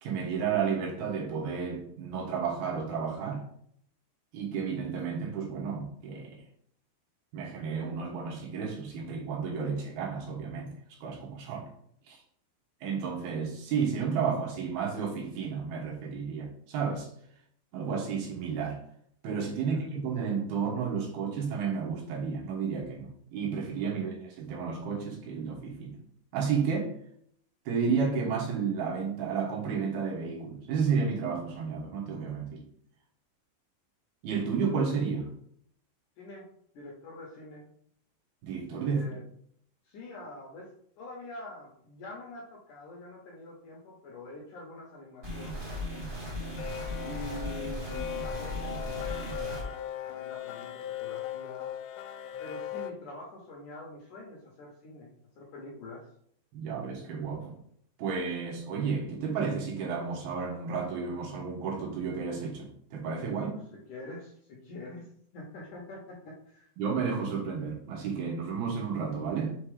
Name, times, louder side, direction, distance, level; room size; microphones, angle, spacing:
voice 1, 0.0-3.5 4.3-6.4 7.3-10.7 11.0-11.7 12.1-12.2 12.8-17.1 17.7-18.8 19.2-26.0 26.3-26.9 27.7-32.6 34.2-35.3 38.4-39.0 56.5-57.5 58.0-63.6 66.8-69.6, right 6 dB, 70° right, 3.1 m, -32 dB
voice 2, 36.2-37.7 38.8-39.2 39.9-40.7 41.0-45.7 47.0-51.7 52.4-56.0 63.3-63.6 63.9-65.1 65.3-66.7, left 2 dB, 65° left, 2.2 m, -45 dB
sound 1, 45.2-49.6, equal, 25° right, 1.2 m, -37 dB
sound 2, 46.4-52.9, left 11 dB, 85° left, 2.7 m, -38 dB
7.4 x 2.8 x 4.9 m
omnidirectional pair, 4.6 m